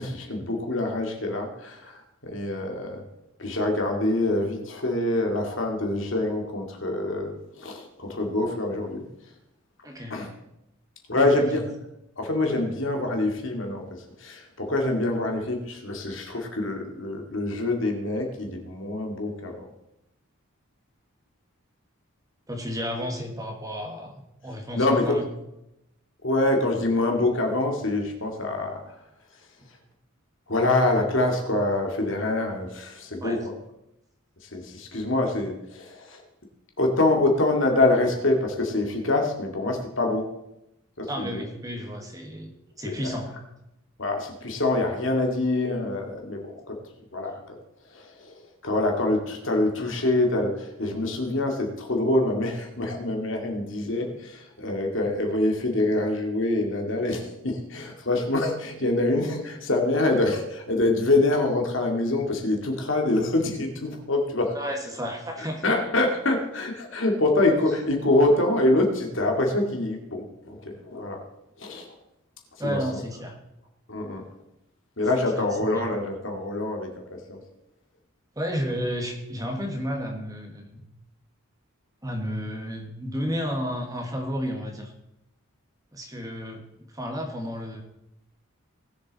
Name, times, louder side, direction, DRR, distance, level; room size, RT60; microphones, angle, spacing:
voice 1, 0.0-3.0 3.4-9.1 10.1-10.3 11.1-11.7 12.2-13.8 14.2-19.6 24.7-25.2 26.2-28.8 30.5-33.4 34.5-36.2 36.8-40.3 41.0-41.4 42.8-43.1 44.0-46.8 47.1-47.6 47.9-64.6 65.4-71.2 71.6-71.9 72.6-72.8 73.9-74.2 75.0-77.4, left 2 dB, 60° left, 2 dB, 2.3 m, -25 dB
voice 2, 9.8-10.2 11.2-11.5 22.5-25.3 29.6-29.7 33.2-33.4 41.1-42.5 42.8-43.3 64.5-65.8 72.6-73.3 75.2-75.9 78.4-80.8 82.0-84.9 85.9-86.6 86.9-87.8, equal, 15° right, 3 dB, 1.7 m, -32 dB
19.5 x 7.2 x 4.1 m, 0.85 s
head